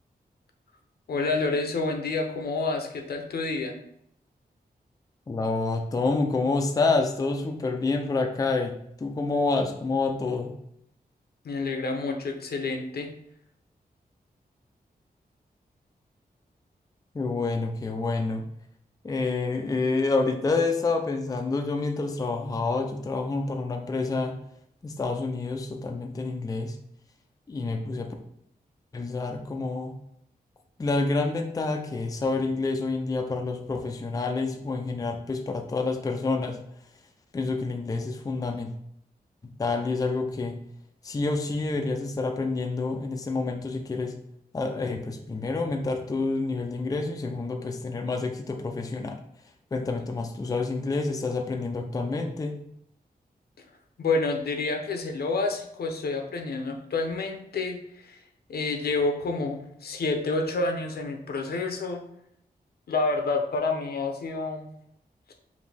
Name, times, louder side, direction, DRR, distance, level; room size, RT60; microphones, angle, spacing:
voice 1, 1.1-3.8 11.4-13.1 54.0-58.2 58.5-62.0 62.9-64.7, left 3 dB, 80° left, 4 dB, 0.7 m, -28 dB
voice 2, 5.3-10.5 17.1-18.4 19.0-24.3 24.8-26.8 27.5-28.1 28.9-29.9 30.8-36.6 37.3-38.7 39.6-40.6 41.0-44.1 44.5-49.2 49.7-52.5, left 3 dB, 25° left, 4 dB, 0.4 m, -28 dB
5.1 x 2.7 x 3.3 m, 0.73 s
wide cardioid pair, 155°, 16 cm